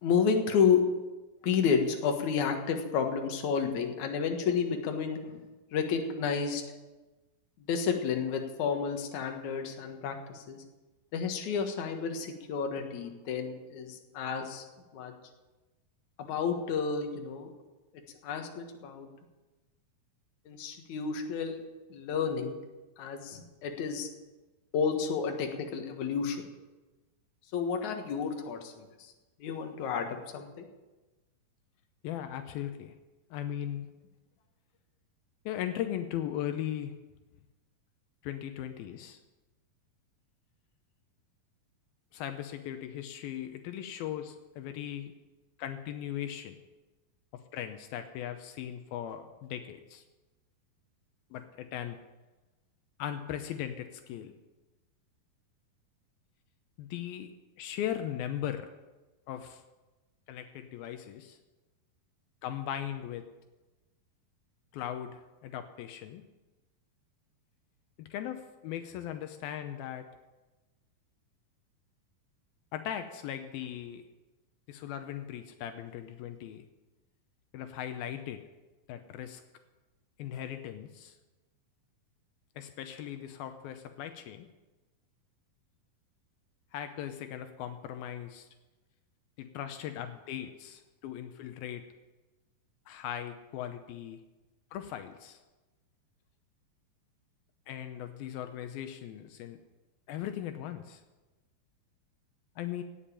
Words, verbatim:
moving through periods of reactive problem solving and eventually becoming recognized discipline with formal standards and practices. The history of cybersecurity then is as much about, uh, you know, it's as much about institutional learning as it is also a technical evolution. So, what are your thoughts on this? Do you want to add up something? Yeah, absolutely. I mean, yeah, entering into early twenty twenties, cybersecurity history, it really shows a very continuation of trends that we have seen for decades, but at an unprecedented scale. The sheer number of connected devices combined with cloud adaptation, it kind of makes us understand that attacks like the the SolarWind breach that happened in twenty twenty kind of highlighted that risk inheritance, especially the software supply chain. Hackers, they kind of compromised the trusted updates to infiltrate high quality profiles and of these organizations and everything at once. I mean,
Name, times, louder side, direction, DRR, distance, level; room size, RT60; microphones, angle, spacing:
voice 1, 0.0-0.8 1.4-5.4 5.7-6.8 7.6-10.6 11.1-14.6 14.9-15.1 16.2-17.5 18.2-19.1 20.5-21.6 21.9-22.6 23.0-24.1 24.7-26.4 27.5-29.1 29.4-30.7, left 6 dB, 60° left, 4 dB, 2.6 m, -31 dB
voice 2, 32.0-32.9 33.3-33.9 35.5-36.9 38.2-39.2 42.1-45.1 45.6-46.6 47.3-50.0 51.3-52.0 53.0-54.3 56.8-57.3 57.6-58.7 59.3-59.6 60.3-61.4 62.4-63.3 64.7-66.2 68.0-70.1 72.7-74.0 74.7-76.6 77.5-78.4 78.9-79.4 80.2-81.2 82.6-84.5 86.7-88.5 89.4-91.8 92.9-94.2 94.7-95.4 97.7-99.6 100.1-101.0 102.6-102.8, left 10 dB, 85° left, 8 dB, 2.7 m, -38 dB
17.5 x 7.2 x 10.0 m, 1.1 s
omnidirectional pair, 4.3 m